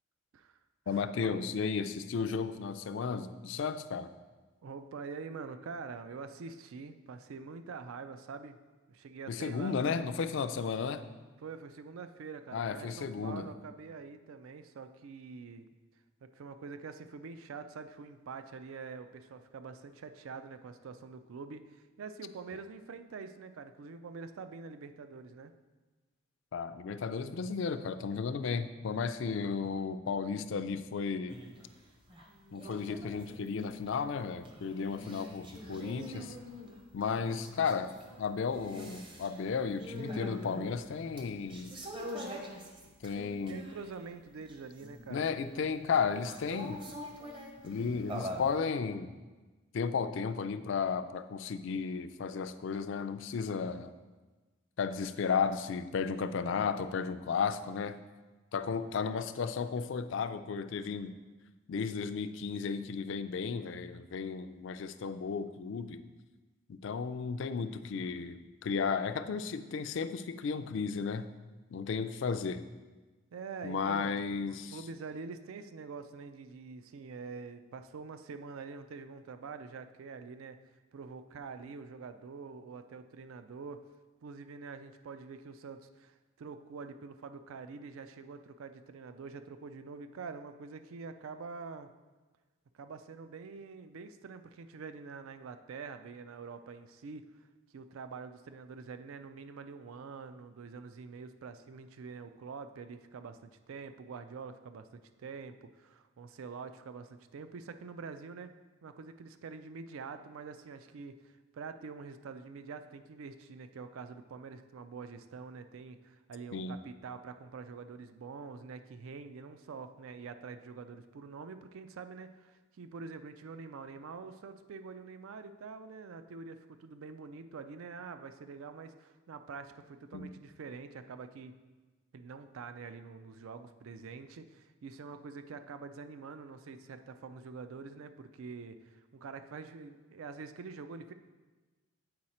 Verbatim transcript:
Ô, Matheus, e aí, assistiu o jogo no final de semana do Santos, cara? Opa, e aí, mano? Cara, eu assisti, passei muita raiva, sabe? Eu cheguei Foi até segunda, a... né? Não foi final de semana, né? Foi, foi segunda-feira, cara. Ah, é, Fui pra foi São segunda. Paulo, eu acabei aí também, só que... Só que foi uma coisa que, assim, foi bem chato, sabe? Foi um empate ali, é, o pessoal fica bastante chateado, né, com a situação do clube. E, assim, o Palmeiras não enfrenta isso, né, cara? Inclusive, o Palmeiras tá bem na Libertadores, né? Tá, Libertadores brasileiro, cara, estamos jogando bem. Por mais que o Paulista ali foi, não foi do jeito que a gente queria na final, né, velho? Perdeu uma final pro Corinthians. Mas, cara, Abel, o Abel e o time inteiro do Palmeiras tem, Tem tem, entrosamento deles ali, né, cara? né? E tem, cara, eles têm, eles, eles podem tempo ao tempo ali para para conseguir fazer as coisas, né? Não precisa ficar desesperado se perde um campeonato ou perde um clássico, né? Tá, com, tá numa situação confortável por ter vindo desde dois mil e quinze aí que ele vem bem, velho, vem uma gestão boa o clube. Então não tem muito o que criar. É que a torcida tem sempre os que criam crise, né? Não tem o que fazer. É, então, os Mas clubes ali, eles têm esse negócio, né, de, de assim, é, passou uma semana ali, não teve bom trabalho, já quer ali, né, provocar ali o jogador ou até o treinador. Inclusive, né, a gente pode ver que o Santos trocou ali pelo Fábio Carille, já chegou a trocar de treinador, já trocou de novo. E, cara, é uma coisa que acaba acaba sendo bem, bem estranho, porque a gente vê ali na, na Inglaterra, bem na Europa em si, que o trabalho dos treinadores ali, né, no mínimo ali um ano, dois anos e meio para cima, a gente vê, né, o Klopp ali fica bastante tempo, o Guardiola fica bastante tempo, o Ancelotti fica bastante tempo. Isso aqui no Brasil, né, é uma coisa que eles querem de imediato, mas assim, eu acho que para ter um resultado de imediato tem que investir, né, que é o caso do Palmeiras, que tem uma boa gestão, né, tem ali o sim, capital para comprar jogadores bons, né, que rendem, não só, né, ir atrás de jogadores por nome, porque a gente sabe, né, que, por exemplo, a gente vê o Neymar. O Neymar, o Santos pegou ali o Neymar e tal, né? Na teoria ficou tudo bem bonito ali, né? Ah, vai ser legal, mas na prática foi totalmente sim, diferente. Acaba que ele não tá, né, ali no- nos jogos presente. Isso é uma coisa que acaba desanimando, não sei, de certa forma, os jogadores, né? Porque um cara que faz. Às vezes que ele jogou, ele fez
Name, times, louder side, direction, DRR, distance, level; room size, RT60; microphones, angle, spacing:
voice 1, 0.9-4.1 9.3-11.1 12.5-13.5 26.5-31.4 32.5-36.4 36.9-37.9 38.2-41.7 43.0-43.6 45.1-46.8 47.6-49.1 49.7-53.9 54.8-58.0 58.5-61.1 61.7-66.0 66.7-71.2 71.7-72.6 73.6-74.8 116.5-116.8 130.1-130.3, left 5 dB, 60° left, 11 dB, 0.3 m, -34 dB
voice 2, 4.6-8.6 8.9-9.7 11.4-15.7 16.2-25.5 43.5-45.8 73.3-80.6 80.9-83.8 84.2-91.9 92.8-97.2 97.7-108.5 108.8-131.6 132.1-141.1, right 5 dB, 75° right, 10 dB, 0.4 m, -46 dB
sound 1, 31.3-31.7 32.1-44.0 44.4-45.3 46.2-48.6, equal, 25° right, 0.6 m, -45 dB
7.7 x 4.8 x 4.2 m, 1.2 s
head